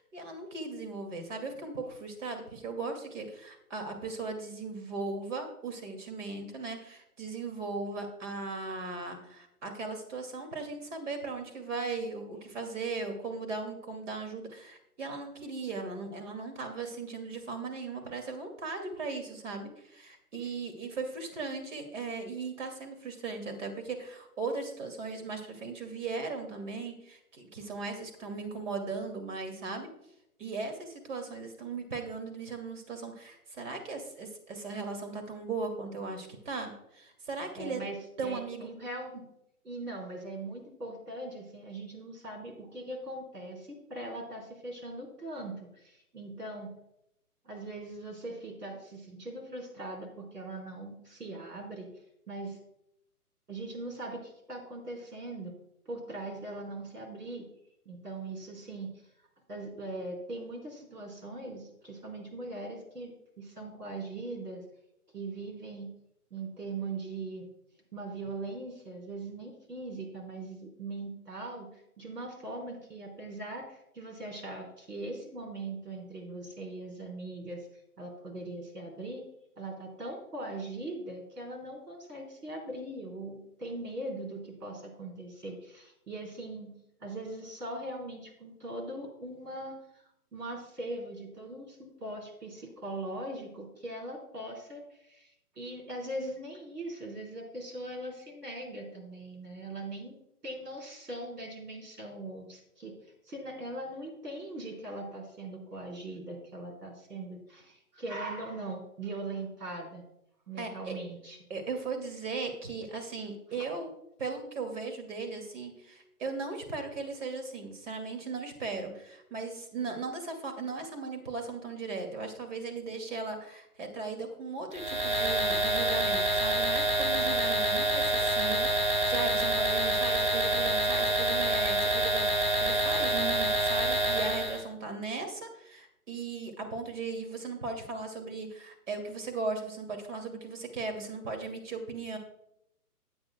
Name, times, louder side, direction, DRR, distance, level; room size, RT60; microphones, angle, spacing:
voice 1, 0.0-29.9 30.4-37.8 38.2-38.7 110.6-111.0 111.5-113.9 114.2-142.2, right 4 dB, 50° right, 5 dB, 2.3 m, -37 dB
voice 2, 37.5-37.9 38.2-39.2 39.6-46.7 47.4-51.9 52.3-52.6 53.5-55.5 55.9-57.5 57.9-59.0 59.5-64.6 65.1-65.9 66.3-67.5 67.9-77.7 78.0-79.2 79.6-86.7 87.0-89.8 90.3-100.2 100.4-110.0 110.5-111.4, right 2 dB, 90° right, 0 dB, 4.3 m, -40 dB
sound 1, 124.7-134.6, right 1 dB, 20° right, 1.9 m, -27 dB
17.0 x 8.9 x 2.2 m, 0.80 s
hypercardioid pair, 160°, 46 cm